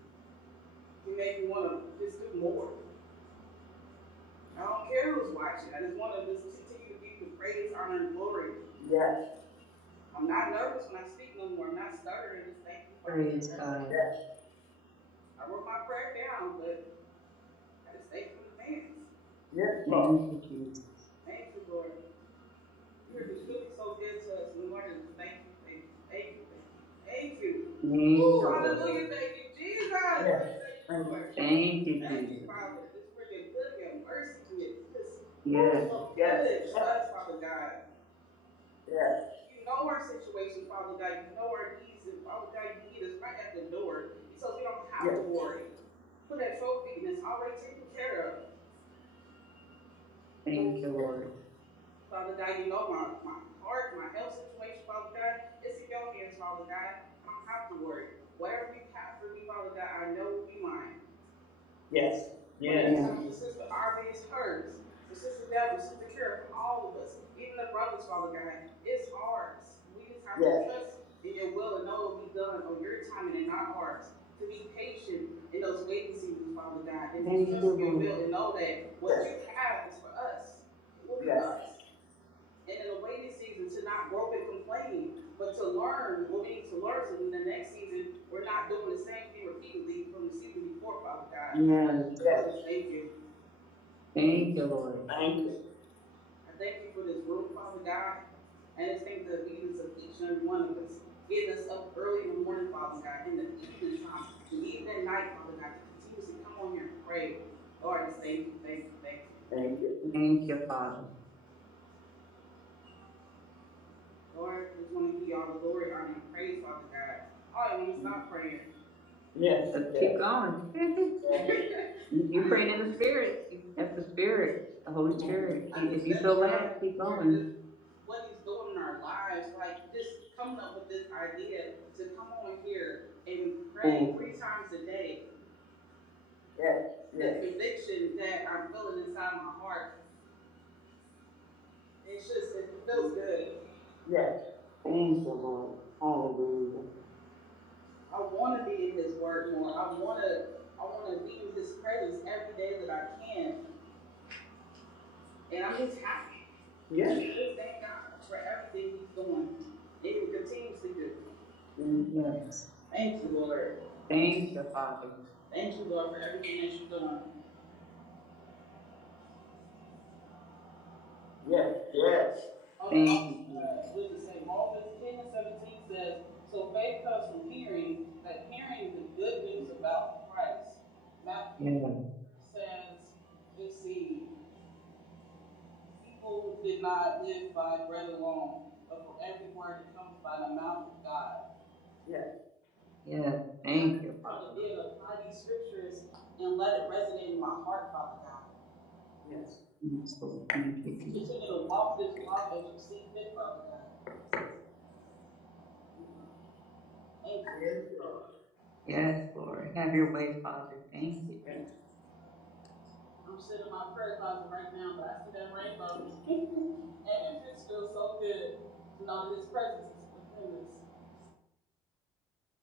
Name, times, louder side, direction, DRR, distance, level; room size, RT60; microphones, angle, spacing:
voice 1, 1.1-1.7 2.3-2.6 4.6-6.2 7.4-8.4 10.1-11.0 11.4-12.4 15.5-16.7 18.1-18.2 18.7-18.8 21.3-21.4 21.7-21.9 23.1-25.3 26.1-26.2 27.1-27.6 28.1-29.3 29.6-30.7 31.0-31.2 32.0-32.2 32.5-32.7 33.3-34.2 34.5-34.7 35.9-37.7 39.7-40.0 40.3-40.4 40.7-41.6 42.1-42.7 43.2-44.0 44.4-45.5 46.4-47.5 47.9-48.3 51.0-51.1 52.1-53.3 53.6-54.2 54.6-55.3 55.9-56.9 57.5-58.0 58.4-58.6 58.9-59.1 59.5-60.8 62.7-62.9 63.7-64.6 65.5-65.7 66.2-67.0 67.4-68.5 68.9-69.5 70.3-70.4 70.7-70.8 71.2-73.9 74.8-75.2 75.5-78.7 79.0-79.1 79.6-79.8 80.1-80.3 81.1-81.6 82.7-83.5 83.8-85.0 85.6-88.0 88.3-90.3 90.8-91.5 92.2-93.0 96.6-96.7 97.0-98.1 98.8-99.7 100.2-100.7 101.3-103.4 103.8-104.2 104.5-105.2 105.6-105.7 106.6-106.8 107.1-107.3 107.8-108.4 108.6-108.7 109.0-109.1 114.4-114.6 114.9-117.1 117.5-118.6 121.3-121.8 122.3-122.6 125.7-126.7 127.0-127.4 128.1-128.2 128.5-130.0 130.4-131.6 132.3-132.9 133.3-133.5 133.8-134.6 134.9-135.1 137.4-139.8 142.1-142.6 142.9-143.4 148.1-150.4 150.8-151.5 151.8-153.5 155.5-156.2 157.2-158.0 158.3-158.8 159.2-159.5 160.0-160.7 161.0-161.1 162.9-163.7 165.5-167.1 172.8-173.0 173.6-175.4 175.9-176.1 176.5-177.9 178.2-180.0 180.3-180.5 181.3-181.4 182.5-182.8 183.6-184.1 186.2-188.5 189.2-189.7 190.2-190.7 191.0-191.4 193.7-193.8 194.6-195.2 195.5-195.9 196.4-198.4 201.5-202.6 203.4-203.5 207.2-207.4 213.5-215.9 216.3-216.4 217.1-217.2 217.7-218.5 219.0-219.7 220.4-220.6, right 2 dB, 85° right, -1 dB, 0.6 m, -36 dB
voice 2, 8.8-9.1 13.9-14.1 19.5-20.2 23.1-23.3 30.2-30.4 30.9-31.1 35.5-35.8 36.2-36.4 36.7-36.9 38.9-39.2 45.0-45.1 50.6-51.1 61.9-62.2 62.6-63.2 70.4-70.6 79.1-79.2 81.2-81.4 92.2-92.4 94.2-94.4 95.1-95.5 109.5-109.9 118.0-118.1 119.3-119.6 119.9-120.1 121.2-121.4 125.0-125.6 136.6-136.8 137.1-137.3 142.9-143.1 144.1-144.3 156.9-157.2 161.8-162.1 164.1-164.3 171.4-172.5 173.0-173.2 192.1-192.3 199.2-199.4 206.0-206.2 207.4-208.2 211.4-211.6, left 5 dB, 80° left, 4 dB, 0.8 m, -30 dB
voice 3, 13.1-13.9 19.9-20.2 20.5-20.7 27.8-28.7 31.4-32.3 35.4-35.8 50.5-51.3 62.8-63.1 77.3-78.1 91.5-92.1 94.1-95.0 110.1-111.1 120.0-121.1 122.1-123.9 124.2-124.5 124.9-127.4 133.8-134.1 144.8-145.7 146.0-146.9 162.1-162.6 164.1-165.1 172.9-173.7 181.6-182.0 193.0-193.4 193.6-194.6 199.8-200.7 201.0-201.2 208.9-211.2 211.5-211.6, equal, 25° right, 3 dB, 1.1 m, -30 dB
7.2 x 2.6 x 2.7 m, 0.73 s
hypercardioid pair, 55°, 13 cm